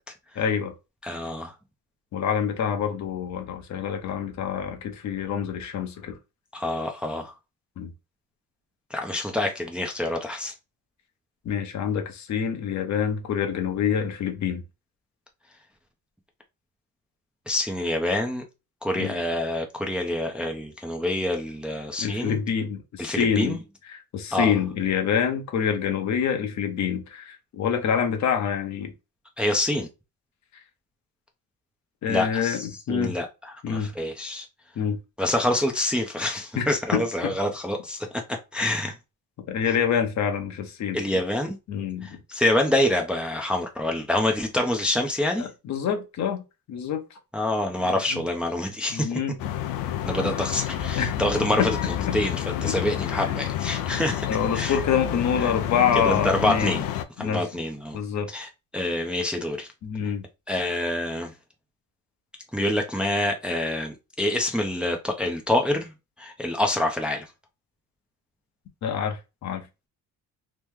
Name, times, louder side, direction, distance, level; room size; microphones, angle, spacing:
voice 1, 0.4-0.7 2.1-6.2 7.8-7.9 11.4-14.6 19.0-19.1 22.0-23.6 23.9-28.9 32.0-33.2 33.6-33.9 34.8-35.0 36.6-37.3 39.5-41.0 41.7-42.2 45.4-46.4 46.7-47.2 47.8-48.2 48.9-49.3 49.7-49.8 50.2-50.3 51.0-51.1 51.6-51.7 52.0-52.2 52.7-52.8 53.1-53.2 54.3-56.7 57.2-57.4 57.9-58.3 59.8-60.2 68.8-69.7, left 7 dB, 55° left, 0.8 m, -26 dB
voice 2, 1.0-1.5 6.5-7.3 8.9-10.5 17.5-18.4 18.8-22.4 23.0-23.6 24.3-24.5 29.4-29.9 32.1-33.3 33.7-34.5 35.2-38.2 38.5-38.9 39.7-39.8 40.9-41.6 42.0-45.5 47.3-49.1 50.0-54.3 54.5-54.8 55.4-55.5 56.0-56.8 57.2-58.0 58.3-59.7 60.5-61.3 62.5-65.9 66.2-67.3, left 1 dB, 5° right, 0.5 m, -26 dB
sound 1, 49.4-57.0, left 10 dB, 85° left, 0.5 m, -29 dB
3.0 x 2.1 x 3.5 m
cardioid pair, 110°, 34 cm